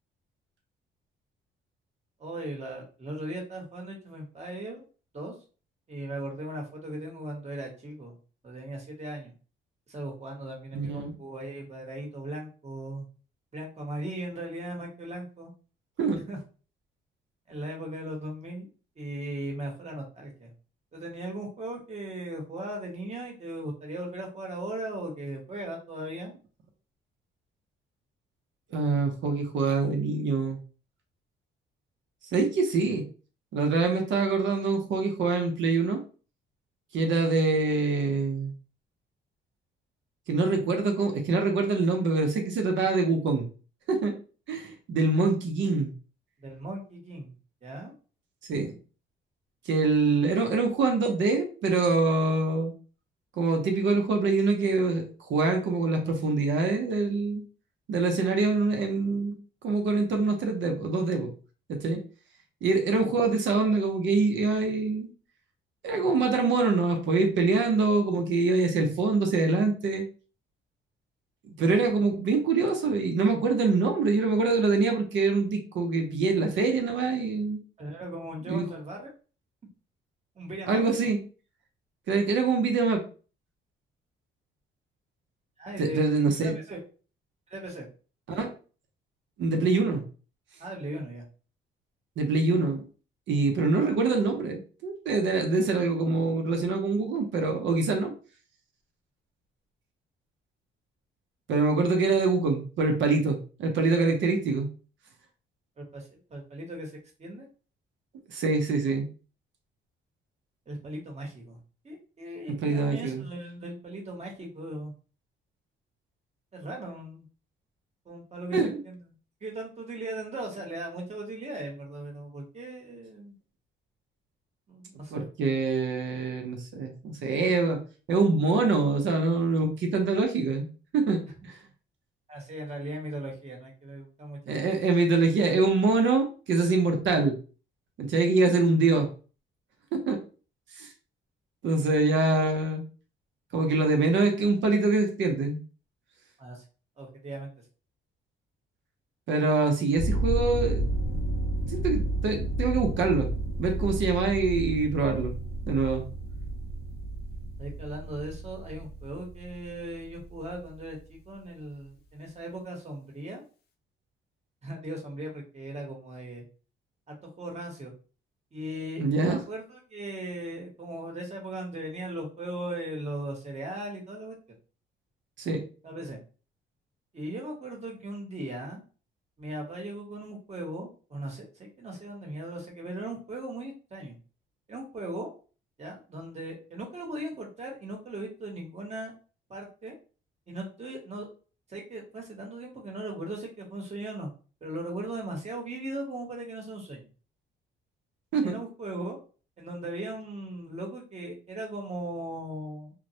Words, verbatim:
Hoy, la, el otro día estaba jugando Age of Empires dos y me acordé de una foto que tengo cuando era chico, cuando tenía siete años. Salgo jugando también en mi Ya. compu ahí, cuadradito blanco, blanco amarillo en realidad, más que blanco, en la época de los dos mil y me dejó la nostalgia. ¿Tú tenías algún juego que jugabas de niña y te gustaría volver a jugar ahora o que juegas todavía? Ah, juego que jugaba de niño. ¿Sabes que sí? La otra vez me estaba acordando de un juego que jugaba en Play uno, que era de... que no recuerdo cómo... es que no recuerdo el nombre, pero sé que se trataba de Wukong. Del Monkey King. Del Monkey King, ¿ya? Sí. Que el... era, era un juego en dos D, pero como típico del juego de Play uno que jugaban como con las profundidades del, del escenario en, en- como con entornos tres D, o dos D, po, ¿cachai? Y era era un juego de esa onda, como que iba ahí- era como matar monos, ¿no? Pues ir peleando, como que iba hacia el fondo, hacia adelante. Pero era como bien curioso y no me acuerdo el nombre. Yo no me acuerdo que lo tenía porque era un disco que pillé en la feria nada más y, Era como un juego y contra el barrio, un beat'em up. algo así. Era era como un beat'em up. Ah, y Pe- de, Pero de- no era sé. P C, era P C. ¿Ah? De Play uno. Ah, de Play uno, ya. De Play uno. Y, pero no recuerdo el nombre. Debe, debe- debe ser algo como relacionado con Google, pero, o quizás no. Pero me acuerdo que era de Wukong, por el palito, el palito característico. El, pasi- el palito que se extiende, Sí, sí, sí, el palito mágico. ¿Qué, qué el palito extraño eso mágico. del, del palito mágico? Es raro, un, un palo que se Eh, extiende. ¿Qué tanta utilidad tendrá? O sea, le da muchas utilidades, en verdad, pero ¿por qué? No sé. Porque, no sé, no sé, es un mono, o sea, no, no, ¿qué tanta lógica? Así, en realidad es mitología, no hay que buscar mucha En, lógica. en mitología, es un mono que se hace inmortal, ¿cachai? Que llega a ser un dios. Entonces ya, como que lo de menos es que un palito que se extiende. Bueno, sí, objetivamente sí. Pero sí, ese juego, siento que te- tengo que buscarlo, ver cómo se llama y, y probarlo de nuevo. Sabes que hablando de eso, hay un juego que yo jugaba cuando era chico en el, en esa época sombría. Digo sombría porque era como de harto juego rancio. Y yo me ¿Ya? acuerdo que como de esa época donde venían los juegos, eh, los cereales y toda la cuestión, Sí. la P C. Y yo me acuerdo que un día mi papá llegó con un juego, o no sé, sé que no sé dónde mierda lo saqué, pero era un juego muy extraño. Era un juego, ¿ya? Donde que nunca lo podía encontrar y nunca lo he visto en ninguna parte. Y no estoy, no, sé que fue hace tanto tiempo que no recuerdo si es que fue un sueño o no, pero lo recuerdo demasiado vívido como para que no sea un sueño. Era un juego en donde había un loco que era como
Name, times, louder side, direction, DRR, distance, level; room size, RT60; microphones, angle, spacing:
voice 1, 2.2-4.8 5.1-5.3 5.9-8.2 8.4-9.3 9.9-13.1 13.5-15.5 16.3-16.4 17.5-18.7 19.0-20.5 20.9-26.3 46.4-47.4 47.6-47.9 77.8-79.1 80.4-80.8 85.6-86.8 87.5-87.9 90.6-91.2 105.8-106.9 107.2-107.5 110.7-111.6 111.8-114.9 116.5-117.3 118.1-119.1 119.4-123.3 124.7-125.2 132.3-134.6 146.4-146.6 147.0-147.5 157.6-163.4 164.6-166.4 167.1-167.9 168.5-174.4 175.8-176.2 177.1-178.8 179.4-184.2 184.7-185.3 185.8-189.1 189.5-189.9 190.5-191.3 191.7-194.3 194.6-197.1 198.4-199.2 199.6-202.9, right 1 dB, 35° right, 0 dB, 1.0 m, -38 dB
voice 2, 10.7-11.1 16.0-16.2 28.7-30.6 32.3-33.0 33.5-36.0 36.9-38.5 40.3-43.5 43.9-44.1 44.5-45.9 48.5-48.7 49.7-52.7 53.4-57.4 57.9-59.3 59.6-61.3 61.7-62.0 62.6-65.1 65.8-70.0 71.6-77.6 78.5-78.7 80.7-81.2 82.1-83.0 85.8-86.5 88.3-88.5 89.4-90.0 92.2-92.8 93.3-98.1 101.5-104.7 108.3-109.1 112.5-113.2 118.5-118.8 125.1-127.8 128.1-130.7 130.9-131.2 131.5-131.6 134.5-137.4 138.0-139.1 139.9-140.2 140.8-140.9 141.6-142.8 143.5-145.6 149.3-150.9 151.7-153.3 153.6-155.3 155.7-156.0 169.0-169.4 175.4-175.6 198.3-198.6, right 3 dB, 70° right, 4 dB, 0.6 m, -25 dB
sound 1, 150.0-160.8, right 2 dB, 55° left, 0.5 m, -31 dB
2.2 x 2.0 x 2.7 m, 0.36 s
cardioid pair, 90°, 20 cm